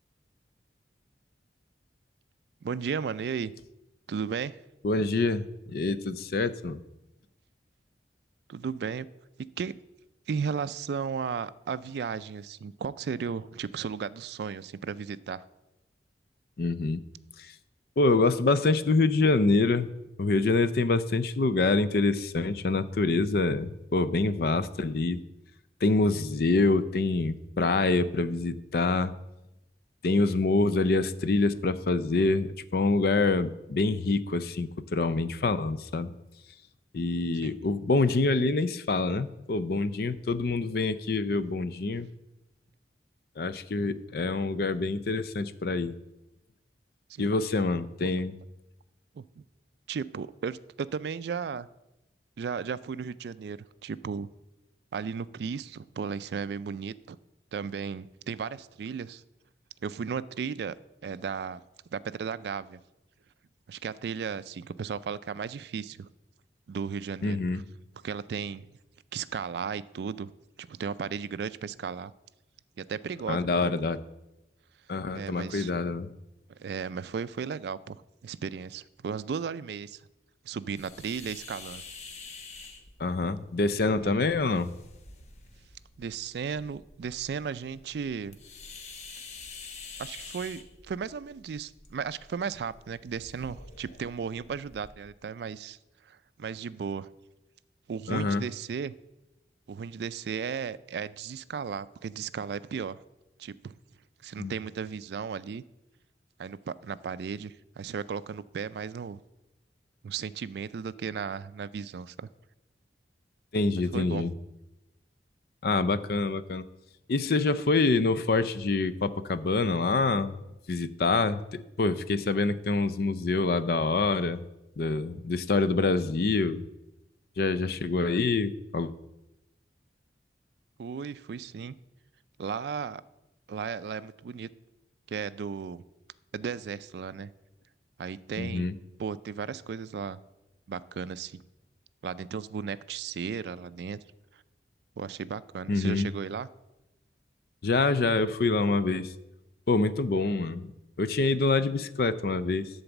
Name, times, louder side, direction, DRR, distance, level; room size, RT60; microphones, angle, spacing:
voice 1, 2.6-3.5 4.1-4.6 8.5-9.1 9.6-9.7 10.3-15.5 37.4-37.6 47.1-47.4 48.0-48.1 49.1-49.4 49.9-51.7 52.4-54.3 54.9-57.2 57.5-59.2 59.8-60.7 61.0-61.6 61.9-62.8 63.7-66.1 66.7-67.6 68.0-68.7 69.1-70.3 70.6-72.1 72.8-73.7 75.1-75.7 76.5-80.0 80.5-81.8 84.0-84.1 86.0-88.4 90.0-95.8 96.1-97.1 97.9-98.9 99.7-103.0 103.4-103.7 104.2-105.6 106.4-109.2 110.0-112.3 113.9-114.3 130.8-131.7 132.4-133.0 133.5-134.5 135.1-135.8 136.3-137.3 138.0-138.7 139.0-140.2 140.7-141.4 142.0-144.0 144.3-144.4 145.0-146.5, right 6 dB, 65° right, 17 dB, 0.3 m, -35 dB
voice 2, 4.8-6.8 16.6-17.0 18.0-19.9 20.2-25.2 25.8-29.1 30.0-36.1 36.9-42.1 43.4-45.9 47.2-48.4 67.2-67.6 73.3-74.0 74.9-76.1 83.0-84.7 98.1-98.4 104.4-104.5 113.5-114.3 115.6-116.6 117.1-120.4 120.7-121.4 121.8-124.4 124.8-126.6 127.4-128.9 138.4-138.7 145.7-146.1 147.6-149.1 149.7-150.7 151.0-152.7, left 3 dB, 55° left, 14 dB, 0.5 m, -26 dB
sound 1, 80.8-94.9, left 4 dB, 40° left, 1.0 m, -48 dB
11.5 x 4.0 x 7.0 m, 0.95 s
head